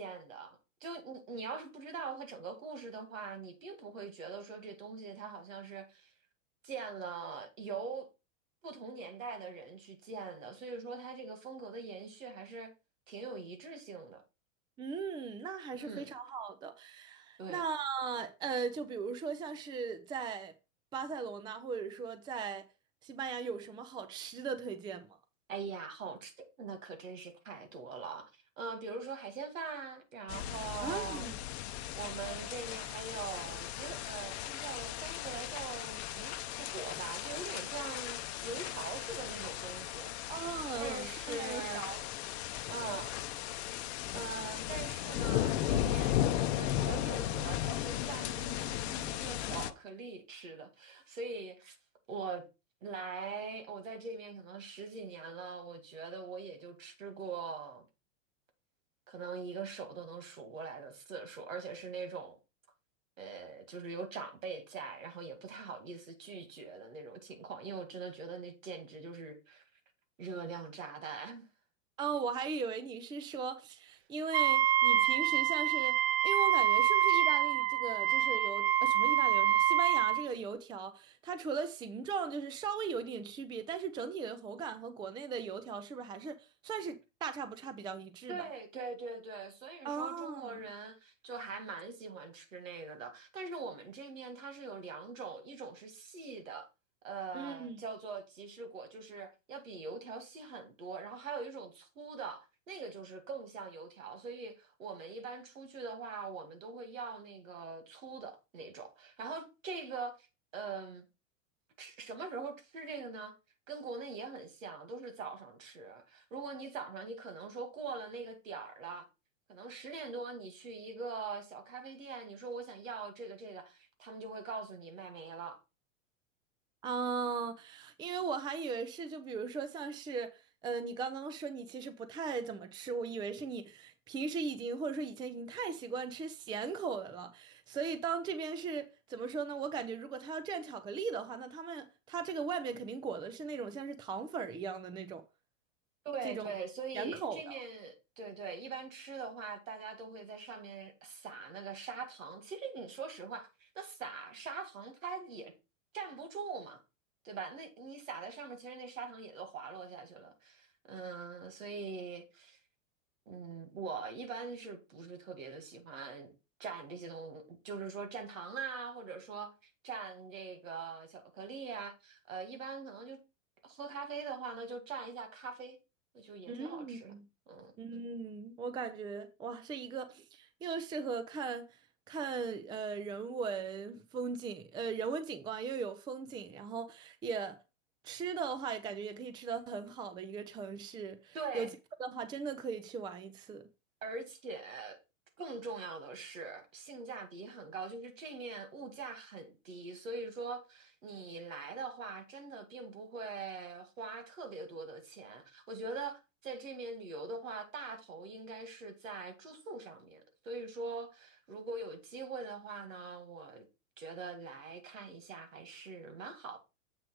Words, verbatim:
现的。就你你要是不知道它整个故事的话，你并不会觉得说这东西它好像是建了由不同年代的人去建的，所以说它这个风格的延续还是挺有一致性的。嗯，那还是非常嗯，好的。对，那呃，就比如说像是在巴塞罗那，或者说在西班牙，有什么好吃的推荐吗？哎呀，好吃的那可真是太多了。嗯、比如说海鲜饭，然后嗯，我们这里还有，其实呃，它叫三个叫吉士果吧，就有点像油条似的那种东西，但嗯，是面条。嗯。呃，但是呢，这边就是比较特色的，它是下面是一个巧克力吃的，所以我来我在这边可能十几年了，我觉得我也就吃过，可能一个手都能数过来的次数，而且是那种，呃，就是有长辈在，然后也不太好意思拒绝的那种情况，因为我真的觉得那简直就是热量炸弹。哦，我还以为你是说，因为你平时像是，因为我感觉是不是意大利这个就是油，呃，什么意大利油条，西班牙这个油条，它除了形状就是稍微有点区别，但是整体的口感和国内的油条是不是还是算是大差不差，比较一致吧？对对对对，所以说中国哦，人就还蛮喜欢吃那个的。但是我们这边它是有两种，一种是细的，呃，嗯，叫做吉士果，就是要比油条细很多。然后还有一种粗的，那个就是更像油条。所以我们一般出去的话，我们都会要那个粗的那种。然后这个，嗯、吃什么时候吃这个呢？跟国内也很像，都是早上吃。如果你早上你可能说过了那个点儿了，可能十点多你去一个小咖啡店，你说我想要这个这个，他们就会告诉你卖没了。啊，因为我还以为是，就比如说像是，呃，你刚刚说你其实不太怎么吃，我以为是你平时已经或者说以前已经太习惯吃咸口的了，所以当这边是怎么说呢？我感觉如果他要蘸巧克力的话，那他们他这个外面肯定裹的是那种像是糖粉儿一样的那种这种对对，所咸以这口的。面对对，一般吃的话，大家都会在上面撒那个砂糖。其实你说实话，那撒砂糖它也站不住嘛，对吧？那你撒在上面，其实那砂糖也都滑落下去了。嗯，所以嗯，我一般是不是特别的喜欢蘸这些东西，就是说蘸糖啊，或者说蘸这个巧克力啊。呃，一般可能就喝咖啡的话呢，就蘸一下咖啡。那就也挺好吃的。嗯嗯，嗯，我感觉哇，是一个又适合看看呃人文风景，呃人文景观又有风景，然后也吃的话也感觉也可以吃的很好的一个城市。有机对，会的话，真的可以去玩一次。而且更重要的是性价比很高，就是这面物价很低，所以说你来的话，真的并不会花特别多的钱。我觉得在这面旅游的话，大头应该是在住宿上面。所以说，如果有机会的话呢，我觉得来看一下还是蛮好。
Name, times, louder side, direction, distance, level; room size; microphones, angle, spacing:
voice 1, 0.0-6.1 6.6-8.1 8.6-12.7 13.1-14.2 15.7-16.1 17.4-17.6 25.5-31.3 32.0-40.4 40.7-41.9 42.7-43.1 44.1-51.8 52.1-52.4 52.8-57.9 59.1-62.4 63.2-69.6 70.2-71.5 88.3-96.7 97.0-110.3 110.5-111.1 111.8-113.3 113.7-119.1 119.5-125.6 146.1-155.5 155.9-156.8 157.2-162.6 163.3-166.3 166.6-173.2 173.6-175.8 176.1-177.1 177.5-177.7 191.3-191.7 194.0-195.0 195.4-213.6 214.0-216.6, right 4 dB, 75° right, 2.2 m, -43 dB
voice 2, 14.8-20.5 20.9-22.6 23.0-25.1 30.8-31.4 40.3-42.0 72.0-88.4 89.8-90.6 97.3-97.8 126.8-145.2 146.2-146.4 146.9-147.6 176.5-177.3 177.8-181.7 182.1-187.6 188.0-191.7 192.0-193.7, right 5 dB, 10° right, 0.5 m, -38 dB
sound 1, 30.3-49.7, left 12 dB, 55° left, 0.7 m, -36 dB
Wind instrument woodwind instrument, 74.3-80.3, right 12 dB, 50° right, 0.7 m, -27 dB
7.8 x 3.2 x 6.1 m
hypercardioid pair, 120°, 39 cm